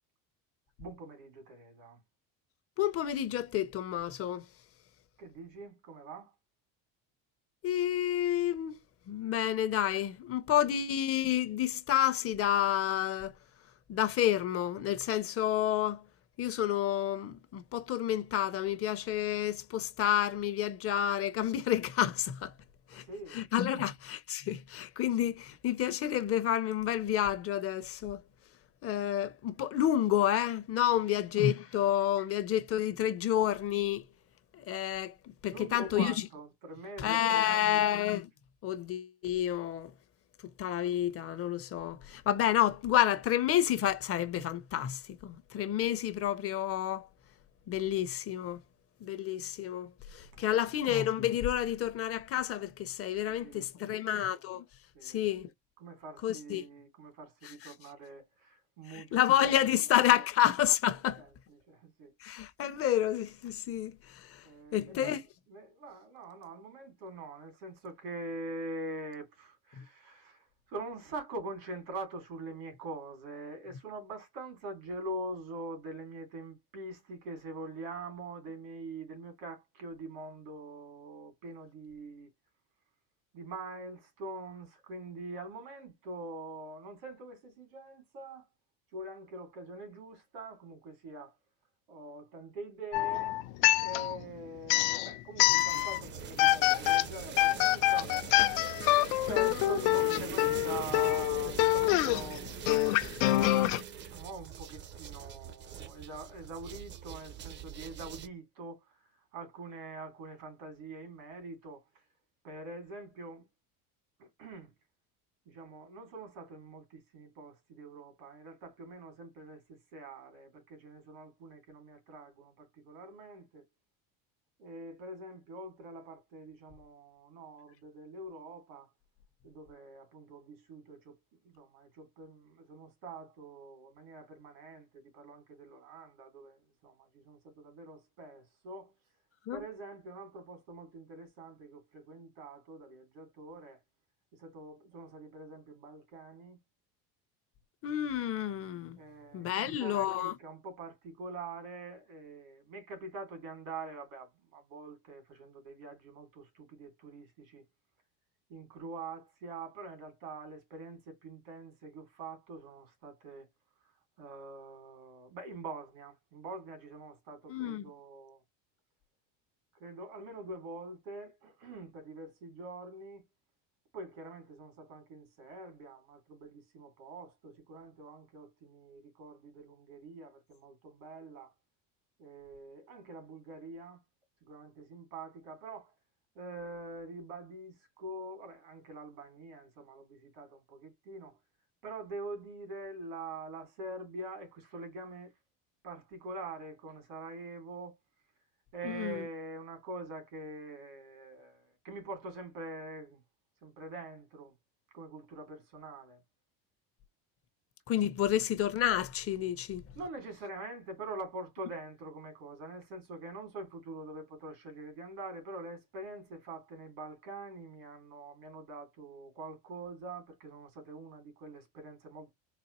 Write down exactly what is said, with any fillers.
Buon pomeriggio Teresa. Buon pomeriggio a te, Tommaso. Che dici? Come va? E... Bene, dai, un po' di, di stasi da, da fermo, nel senso io sono un po' tormentata, mi piace spostarmi, viaggiare, cambiare casa. Sì, Allora, sì, quindi mi piacerebbe farmi un bel viaggio adesso. Eh, un po' lungo, eh? No, un viaggetto, un viaggetto di tre giorni, eh, perché lungo tanto io ci... quanto? Tre mesi, sei mesi? Eh, oddio, tutta la vita, non lo so. Vabbè, no, guarda, tre mesi fa- sarebbe fantastico. Tre mesi proprio bellissimo, bellissimo. Che alla fine non vedi l'ora di tornare a casa perché sei veramente Sì, come, stremato. sì, Sì, come così. farsi, come farsi ritornare La muti voglia di stare a è, casa. è semplice, sì. È vero, sì, sì, sì. E Eh, e te? niente, ne- ma no, no, al momento no, nel senso che pff, sono un sacco concentrato sulle mie cose e sono abbastanza geloso delle mie tempistiche, se vogliamo, dei miei- del mio cacchio di mondo pieno di, di milestones, quindi al momento non sento questa esigenza, ci vuole anche l'occasione giusta, comunque sia, ho tante idee. E, beh, comunque in passato mi è capitato di viaggiare abbastanza spesso, di conseguenza sono, sono un pochettino esa- esaurito, nel senso di esaudito alcune, alcune fantasie in merito. Per esempio, diciamo, non sono stato in moltissimi posti d'Europa, in realtà più o meno sempre le stesse aree, perché ce ne sono alcune che non mi attraggono particolarmente. E, per esempio, oltre alla parte, diciamo, nord dell'Europa, dove appunto ho vissuto e ci ho- insomma, e ci ho per- sono stato in maniera permanente, ti parlo anche dell'Olanda, dove insomma ci sono stato davvero spesso. Per esempio, un altro posto molto interessante che ho frequentato da viaggiatore è stato, sono stati per esempio i Balcani, Mm, eh, un po' una bello. chicca un po' particolare. Eh, mi è capitato di andare, vabbè, a, a volte facendo dei viaggi molto stupidi e turistici in Croazia, però in realtà le esperienze più intense che ho fatto sono state, eh, beh, in Bosnia. In Bosnia ci sono stato, Mm, credo, credo almeno due volte per diversi giorni. Poi chiaramente sono stato anche in Serbia, un altro bellissimo posto, sicuramente ho anche ottimi ricordi dell'Ungheria perché è molto bella, eh, anche la Bulgaria, sicuramente simpatica, però eh, ribadisco, vabbè, anche l'Albania, insomma, l'ho visitata un pochettino, però devo dire la, la Serbia e questo legame particolare con Sarajevo mm. è una cosa che, che mi porto sempre, sempre dentro come cultura personale. Quindi vorresti tornarci, dici? Non necessariamente, però la porto dentro come cosa, nel senso che non so in futuro dove potrò scegliere di andare, però le esperienze fatte nei Balcani mi hanno, mi hanno dato qualcosa, perché sono state una di quelle esperienze molto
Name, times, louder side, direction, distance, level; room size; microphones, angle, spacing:
voice 1, 0.8-2.0 5.2-6.3 22.9-23.5 23.7-23.9 30.9-31.0 35.5-37.9 50.3-50.5 53.2-54.1 54.9-55.3 55.8-59.2 59.6-59.8 60.1-60.3 61.2-62.1 64.4-82.3 83.3-88.5 88.9-91.4 91.9-93.4 93.8-98.1 99.1-102.5 104.0-112.0 112.4-113.5 114.2-114.7 115.5-123.6 124.6-128.9 129.4-131.2 131.4-138.9 139.5-143.8 144.3-146.6 149.0-157.7 158.5-163.5 164.2-168.4 169.8-173.2 173.9-181.5 182.2-184.0 184.4-185.9 186.3-191.4 191.8-195.3 195.8-198.0 198.7-203.2 203.6-204.5 204.9-206.2 210.0-222.3, right 2 dB, 85° right, 2.4 m, -44 dB
voice 2, 2.8-4.4 7.6-8.8 9.1-13.3 13.9-16.0 16.4-22.5 22.9-23.0 23.3-28.2 28.8-34.0 34.5-35.1 35.4-36.1 37.0-38.3 38.6-39.9 40.6-47.1 47.7-48.6 49.0-54.6 55.0-55.5 56.2-56.6 57.4-57.7 58.9-61.2 62.2-64.5 64.7-65.2 69.8-69.9 139.5-139.6 147.8-149.0 149.3-150.3 167.5-167.9 198.8-199.2 207.9-209.8, left 11 dB, 35° left, 0.5 m, -30 dB
sound 1, 92.9-94.2 94.6-96.0 96.4-103.8, left 17 dB, 80° left, 0.5 m, -26 dB
sound 2, 95.4-108.3, right 8 dB, 30° right, 0.4 m, -43 dB
4.0 x 2.4 x 3.0 m
supercardioid pair, 120°, 39 cm